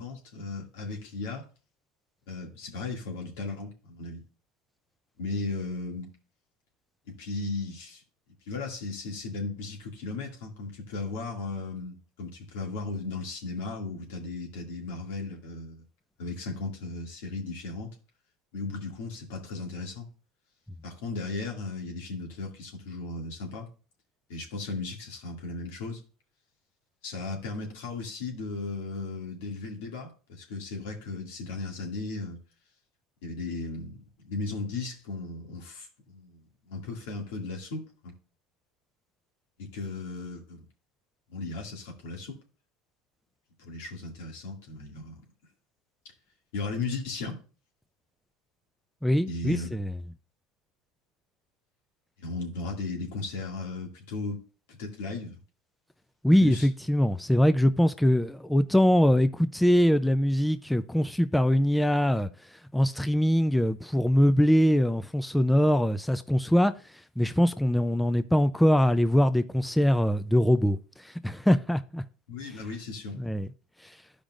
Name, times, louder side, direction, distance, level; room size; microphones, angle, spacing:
voice 1, 0.0-1.5 2.3-4.2 5.2-6.1 7.1-8.0 8.5-15.8 16.2-17.9 18.5-20.1 20.8-23.7 24.3-26.0 27.0-32.4 33.2-38.1 39.6-40.6 41.3-42.4 43.6-45.2 46.5-47.4 49.3-49.8 52.2-54.4 54.7-55.4 56.4-56.7 72.3-73.2, left 3 dB, 90° left, 2.1 m, -36 dB
voice 2, 49.0-50.0 56.2-72.0 73.2-73.5 73.8-74.0, equal, 5° left, 0.4 m, -23 dB
13.0 x 5.1 x 2.5 m
supercardioid pair, 120°, 0 cm